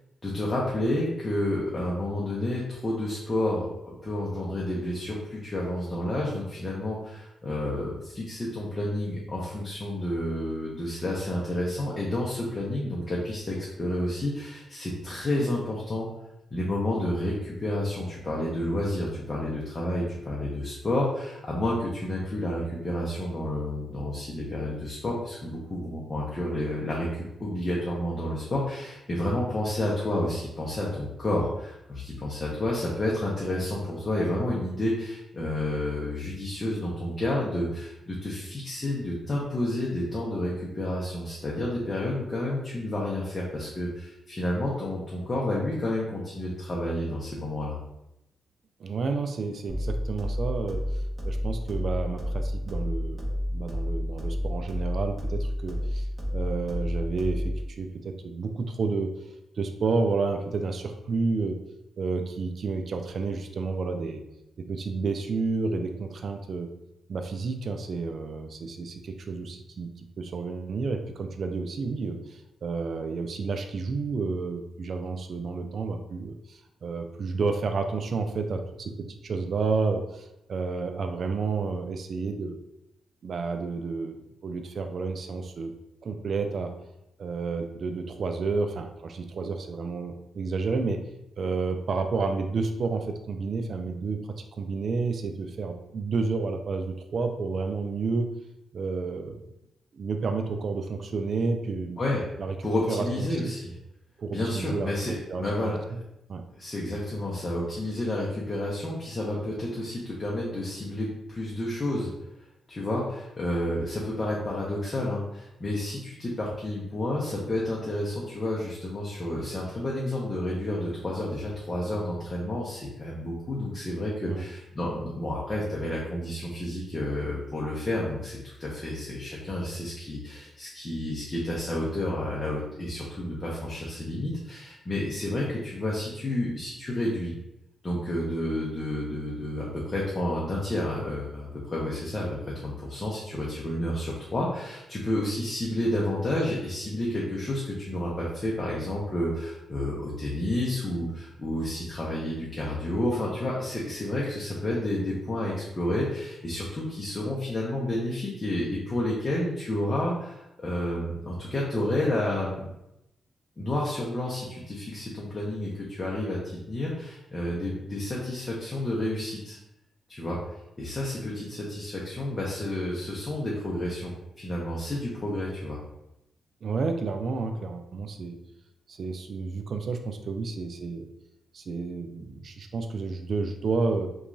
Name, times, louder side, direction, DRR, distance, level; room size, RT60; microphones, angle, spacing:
voice 1, 0.2-16.1 16.5-47.8 102.0-102.2 102.6-103.7 104.3-105.8 106.6-112.1 112.7-137.3 137.8-162.7 163.6-169.6 170.1-175.8, left 1 dB, 30° left, -5 dB, 0.6 m, -30 dB
voice 2, 48.8-50.8 51.2-53.2 53.5-56.1 56.3-59.1 59.6-61.6 62.0-64.2 64.6-66.7 67.1-69.9 70.2-82.6 83.2-84.1 84.4-85.7 86.0-86.7 87.2-91.0 91.4-94.2 94.5-98.3 98.7-99.3 99.9-102.0 102.4-102.5 102.9-103.3 104.2-106.0 106.3-106.5 124.3-124.5 176.6-178.4 178.9-181.1 181.5-184.1, right 4 dB, 60° right, 6 dB, 0.3 m, -30 dB
sound 1, 49.7-57.7, left 1 dB, 15° right, 1.2 m, -30 dB
2.8 x 2.3 x 2.5 m, 0.88 s
cardioid pair, 70°, 0 cm